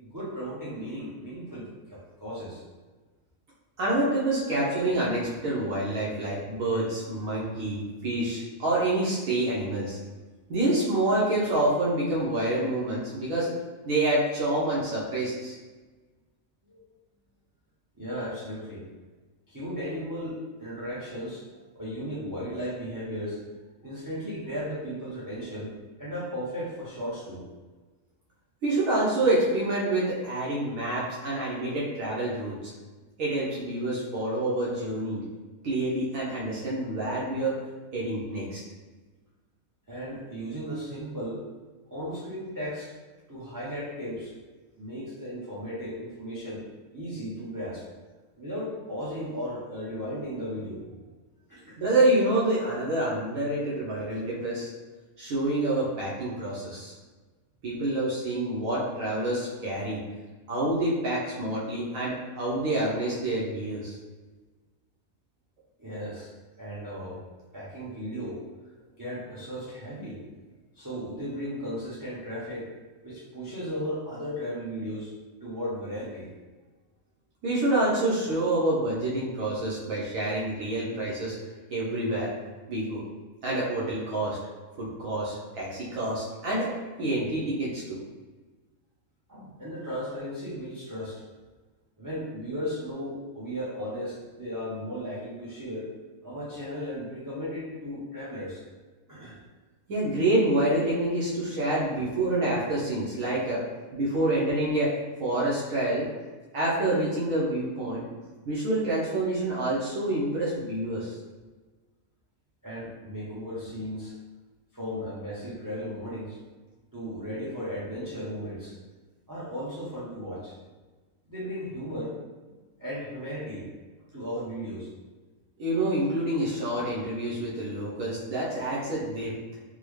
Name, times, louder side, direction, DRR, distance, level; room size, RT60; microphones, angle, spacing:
voice 1, 0.0-2.6 7.1-7.3 16.7-16.8 17.9-18.8 19.5-21.4 21.7-23.5 23.8-25.7 26.0-27.4 39.9-41.4 41.9-42.9 43.3-44.3 44.8-46.6 46.9-47.8 48.4-50.9 51.5-51.8 65.8-66.3 66.6-67.2 67.5-68.4 69.0-70.2 70.7-72.7 73.0-75.1 75.4-76.3 89.3-91.2 92.0-95.9 96.2-98.6 99.1-99.4 112.6-114.1 114.7-116.4 116.9-118.7 119.3-120.5 121.3-122.2 122.8-123.7 124.1-124.9, equal, 30° right, -8 dB, 0.4 m, -35 dB
voice 2, 3.8-10.0 10.5-13.5 13.8-15.6 28.6-32.7 33.2-35.2 35.6-37.6 37.9-38.6 51.8-54.7 55.2-56.9 57.6-60.0 60.5-64.0 77.4-81.3 81.7-82.3 82.7-83.0 83.4-84.4 84.8-86.7 87.0-88.0 99.9-103.6 103.9-104.9 105.2-106.1 106.5-108.1 108.5-111.1 125.6-129.3, right 1 dB, 75° right, -6 dB, 1.1 m, -27 dB
3.7 x 2.1 x 3.1 m, 1.3 s
omnidirectional pair, 1.5 m